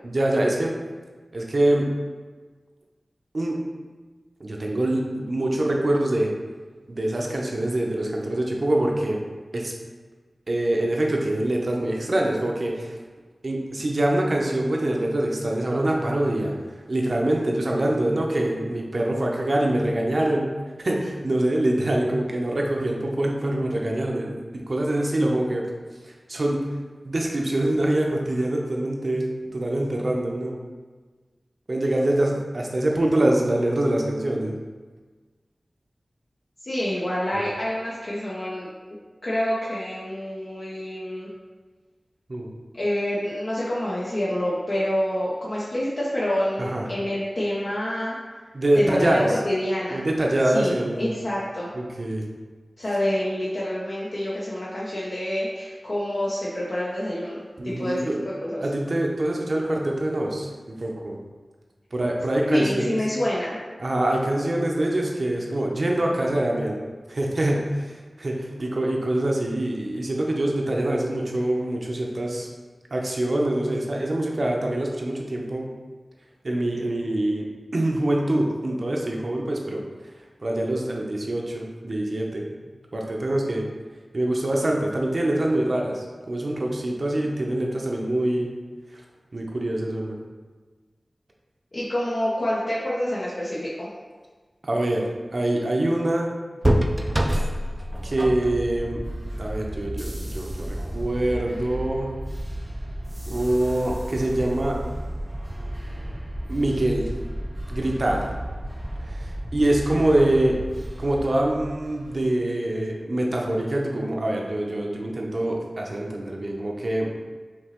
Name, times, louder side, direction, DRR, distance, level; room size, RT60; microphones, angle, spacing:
voice 1, 0.0-0.7 1.3-1.9 3.3-3.6 4.4-6.3 6.9-9.2 9.5-9.7 10.5-13.0 13.4-16.5 16.9-20.5 20.8-25.7 26.0-26.6 27.0-30.5 31.7-34.5 42.3-42.5 46.6-46.9 48.5-49.3 49.9-51.2 51.7-52.3 57.6-58.2 58.6-61.2 61.9-63.0 63.8-66.8 67.1-72.5 72.9-75.7 76.4-77.4 77.7-79.8 80.4-82.4 82.9-83.6 84.1-88.5 89.3-90.2 94.6-95.0 95.3-96.3 98.0-99.0 99.4-102.1 103.3-104.8 106.5-107.1 107.7-108.2 109.1-110.6 111.0-117.1, right 1 dB, 55° right, -1 dB, 0.7 m, -24 dB
voice 2, 36.6-38.7 39.2-41.3 42.7-48.2 48.8-50.0 50.5-51.7 52.8-58.1 58.4-58.6 62.5-63.6 91.7-93.9, left 1 dB, 60° left, -7 dB, 0.7 m, -27 dB
sound 1, 96.6-112.3, right 1 dB, 25° right, 0.4 m, -30 dB
5.3 x 2.9 x 3.0 m, 1.4 s
wide cardioid pair, 60°, 0 cm